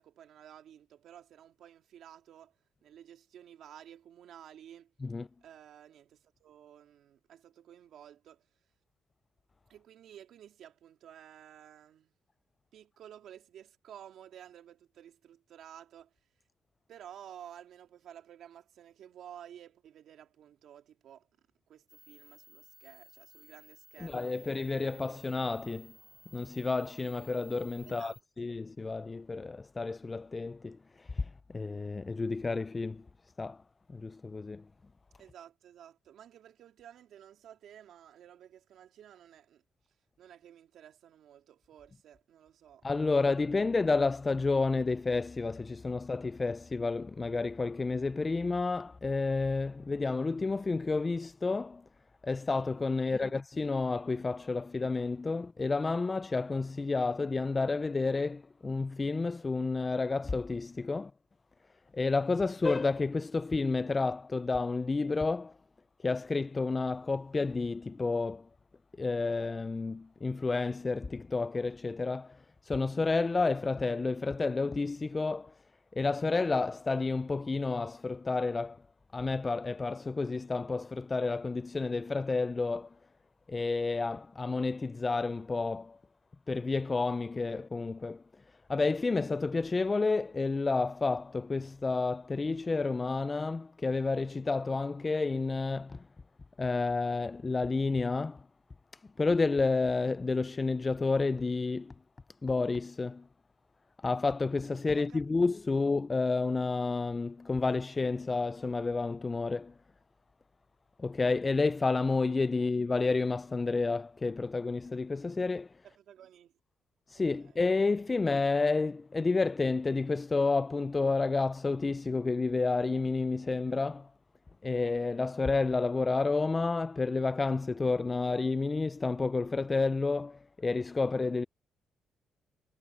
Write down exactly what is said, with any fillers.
poi non aveva vinto, però si era un po' infilato nelle gestioni varie comunali, mm-hmm. eh, niente, è stato, è stato coinvolto. E quindi, e quindi sì, appunto, è piccolo, con le sedie scomode, andrebbe tutto ristrutturato, però almeno puoi fare la programmazione che vuoi e puoi vedere appunto tipo questo film sullo schermo, cioè sul grande schermo. Dai, è per i veri appassionati, non si va al cinema per addormentarsi, si va lì per stare sull'attenti e, e giudicare i film, ci sta, è giusto così. Esatto, esatto, ma anche perché ultimamente non so te, ma le robe che escono al cinema non è, non è che mi interessano molto, forse, non lo so. Allora, dipende dalla stagione dei festival, se ci sono stati festival magari qualche mese prima. Eh, vediamo, l'ultimo film che ho visto è stato con il ragazzino a cui faccio l'affidamento e la mamma ci ha consigliato di andare a vedere un film su un ragazzo autistico. E la cosa assurda è che questo film è tratto da un libro che ha scritto una coppia di tipo ehm, influencer, tiktoker, eccetera. Sono sorella e fratello, il fratello è autistico e la sorella sta lì un pochino a sfruttare la... A me par- è parso così, sta un po' a sfruttare la condizione del fratello e a, a monetizzare un po' per vie comiche, comunque. Vabbè, il film è stato piacevole e l'ha fatto questa attrice romana che aveva recitato anche in eh, La linea, quello del, dello sceneggiatore di Boris. Ha fatto questa serie tivù su eh, una convalescenza, insomma aveva un tumore. Ok, e lei fa la moglie di Valerio Mastandrea, che è il protagonista di questa serie. Sì, e il film è, è divertente, di questo appunto ragazzo autistico che vive a Rimini, mi sembra, e la sorella lavora a Roma, per le vacanze torna a Rimini, sta un po' col fratello e riscopre del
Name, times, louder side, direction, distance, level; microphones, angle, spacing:
voice 1, 0.0-2.5 2.8-4.9 5.4-8.4 9.7-12.1 12.7-16.1 16.9-21.3 21.7-25.2 27.9-28.5 35.2-39.6 40.2-42.9 53.0-53.4 104.9-105.2 105.7-105.9 112.6-112.7 115.8-116.5 117.1-117.6, right 10 dB, 70° right, 2.2 m, -53 dB
sound 1, 21.9-28.2, equal, 5° right, 5.6 m, -58 dB
voice 2, 24.0-25.9 26.3-33.0 33.4-33.6 33.9-34.6 42.8-51.8 52.2-61.1 61.9-65.6 66.0-68.5 69.0-75.5 75.9-78.8 79.1-83.0 83.5-86.0 86.5-96.0 96.6-98.5 99.2-101.9 102.4-103.3 104.0-109.7 111.0-115.8 117.1-124.1 124.6-131.4, left 3 dB, 25° left, 0.3 m, -30 dB
cardioid pair, 90°, 0 cm